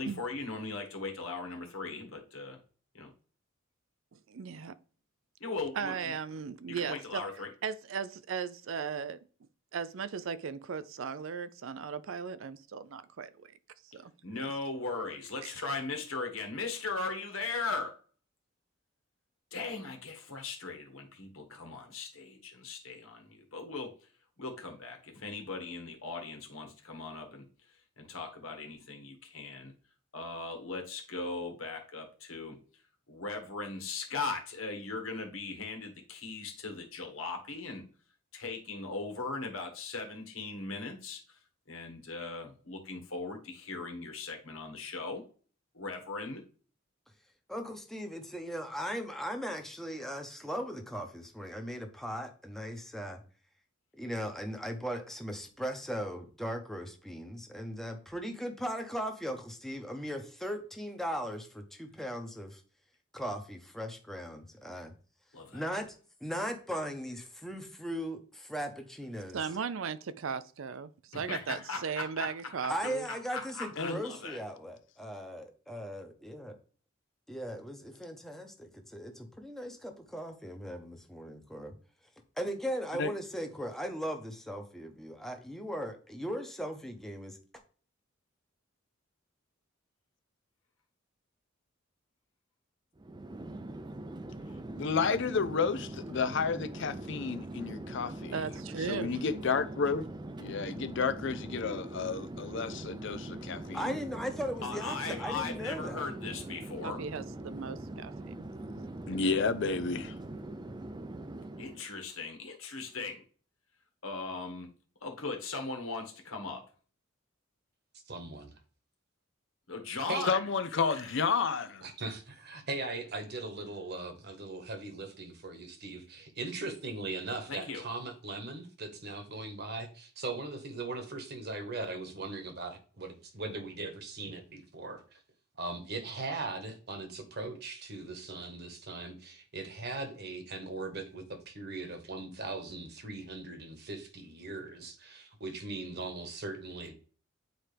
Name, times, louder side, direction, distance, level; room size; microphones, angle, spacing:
voice 1, 0.0-2.6 2.9-3.1 5.4-6.1 6.7-7.5 14.2-18.0 19.5-23.9 24.4-27.5 28.0-29.7 30.1-32.6 33.1-37.9 38.3-41.2 41.7-45.2 45.7-46.4 65.3-65.6 71.1-72.3 72.8-74.4 104.6-107.0 111.6-113.2 114.0-114.7 115.0-116.6 119.7-120.4 120.8-121.2 127.5-127.8, left 3 dB, 90° left, 1.6 m, -38 dB
voice 2, 4.1-4.7 5.7-7.2 7.6-9.2 9.7-13.5 13.8-14.4 15.4-15.5 69.3-73.1 98.3-99.2 106.8-108.4, right 6 dB, 75° right, 0.5 m, -37 dB
voice 3, 47.5-53.2 53.9-62.6 63.1-64.9 65.5-65.9 66.2-69.4 72.7-76.6 77.3-81.8 82.4-87.4 103.7-106.0, equal, ahead, 0.9 m, -38 dB
Chatter / Fixed-wing aircraft airplane, 93.0-111.9, right 1 dB, 20° right, 0.4 m, -42 dB
voice 4, 94.8-98.4 98.9-100.0 100.4-104.0 109.1-110.1 120.3-121.8, left 5 dB, 60° left, 0.6 m, -31 dB
voice 5, 118.1-118.5 120.1-120.3 121.8-135.2 135.6-146.9, right 3 dB, 50° right, 1.3 m, -40 dB
9.2 x 4.4 x 3.3 m
head